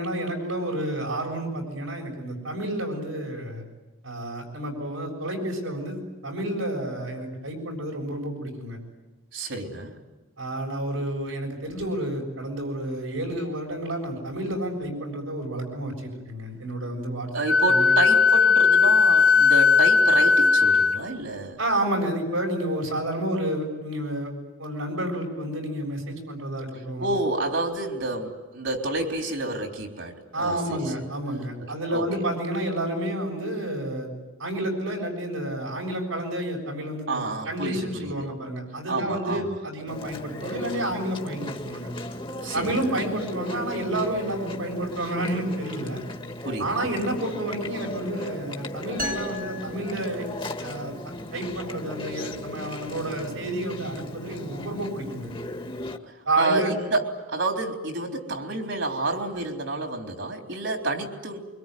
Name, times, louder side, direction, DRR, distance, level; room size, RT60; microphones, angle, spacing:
voice 1, 0.0-3.6 4.0-8.8 10.4-17.3 17.7-17.9 21.6-24.3 24.6-27.1 30.3-34.1 34.4-41.9 42.5-46.0 46.6-50.2 50.6-50.9 51.3-55.3 56.3-56.7, right 1 dB, 85° right, 0 dB, 7.0 m, -30 dB
voice 2, 9.3-9.9 17.3-21.6 27.0-31.1 31.6-32.2 37.1-38.3 38.9-39.5 42.4-42.7 46.4-47.0 56.4-61.4, right 2 dB, 65° right, 3 dB, 3.9 m, -29 dB
Wind instrument woodwind instrument, 17.5-21.0, left 5 dB, 85° left, 3.5 m, -18 dB
Chewing mastication, 39.9-56.0, left 1 dB, 25° left, 1.6 m, -36 dB
sound 1, 49.0-50.8, left 1 dB, 40° right, 1.9 m, -36 dB
24.5 x 24.5 x 9.4 m, 1.1 s
head